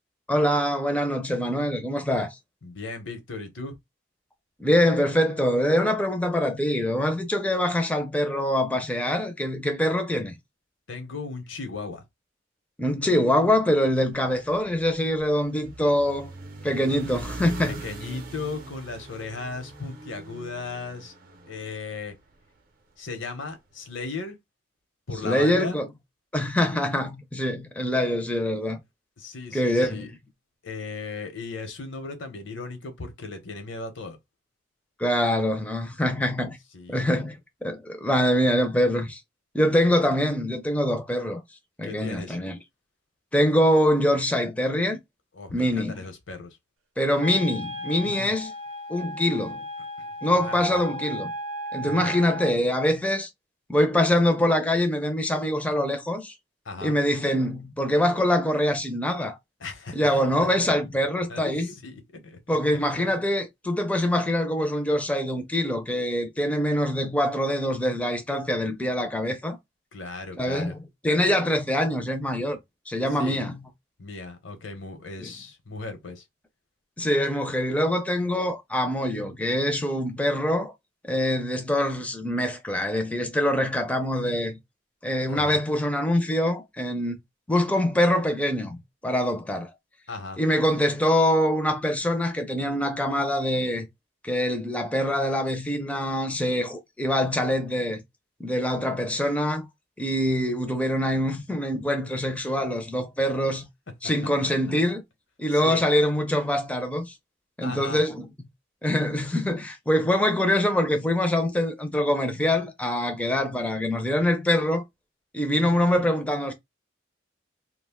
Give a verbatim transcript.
Hola, buenas noches, Manuel. ¿Cómo estás? Bien, Víctor, ¿y tú? Bien, perfecto. Eh, una pregunta para ti. ¿Me has dicho que bajas al perro a pasear? ¿Qué, qué perro tiene? Tengo un chihuahua. Un chihuahua, pero el del cabezón, ese así redondito, pequeñito. Pequeñito, con las orejas puntiagudas. eh, se llama Slayer por la Slayer. banda. co- Sí, el Slayer, sí, es verdad. Sí, Qué sí, bien. sí. Eh, y es un nombre también irónico porque le tiene miedo a todo. Claro, ¿no? Sí. Madre mía, los perros. Yo tengo también, yo tengo dos perros ¿Qué pequeños tienes? también. Tengo un Yorkshire Terrier Oh, me encantan mini. esos perros. Pero mini, mini es un kilo, no pasa de un kilo. Entonces imagínate, eh, a veces voy paseando por la calle y me ven mis amigos a lo lejos y Ajá. me dicen, ¿por qué vas con la correa sin nada? Y hago, no, ves, el perro está ahí. Sí. Porque imagínate, tú te puedes imaginar cómo es un Yorkshire de un kilo, que tiene menos de cuatro dedos desde la distancia del pie a la cabeza, Claro, ¿sabes? claro. Tiene ya trece años, es mayor, se llama Sí. Mía. Mía, ok, mu- es mujer, pues. Sí, es mujer. Y luego tengo a Moyo, que es un perro eh, de estos mezcla. Es decir, este lo rescatamos de... eh, una vez Ajá. puso un anuncio en... Busco un perro pequeño para adoptar. Ajá. Y me contestó unas personas que tenían una camada de que el- la perra de la vecina se ju- iba al chalet de, de la otra persona y tuvieron ahí un, un encuentro sexual los dos perros sin consentir y luego Sí, salieron muchos bastardos. ajá, Entonces, pues fue muy curioso porque fuimos a un centro comercial a quedar para que nos dieran el perro y vino un hombre preguntándonos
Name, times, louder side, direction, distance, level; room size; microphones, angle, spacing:
voice 1, 0.3-2.4 4.6-10.4 12.8-16.3 16.6-17.8 25.2-25.9 26.3-28.8 29.5-30.1 35.0-36.6 36.9-39.2 39.5-41.4 41.8-42.6 43.3-45.0 45.5-46.0 47.0-48.5 48.9-49.7 50.2-51.3 51.7-53.3 53.7-56.3 56.8-59.4 60.0-61.7 62.5-69.6 70.4-72.6 72.9-73.6 75.2-75.3 77.0-80.7 81.0-84.6 85.0-87.2 87.5-89.7 90.4-93.9 94.2-98.0 98.4-99.7 100.0-103.7 104.0-105.0 105.4-107.2 107.6-108.3 108.8-114.8 115.3-116.5, left 1 dB, 5° left, 0.4 m, -24 dB
voice 2, 2.6-3.8 10.9-12.0 17.4-21.1 21.5-22.2 23.0-24.4 25.1-25.8 29.2-30.1 30.6-34.2 36.7-37.1 41.8-42.4 45.3-46.6 48.0-48.3 50.0-50.8 51.8-52.1 56.6-57.0 59.6-60.2 61.3-62.8 69.9-70.8 73.1-73.4 74.0-76.2 85.3-85.6 90.1-90.4 103.2-103.3 104.4-104.5 105.5-105.9 107.6-108.0, left 3 dB, 80° left, 0.8 m, -37 dB
sound 1, 14.1-22.5, right 3 dB, 50° right, 0.6 m, -42 dB
Wind instrument woodwind instrument, 47.2-52.6, equal, 85° right, 0.6 m, -35 dB
2.5 x 2.2 x 3.5 m
head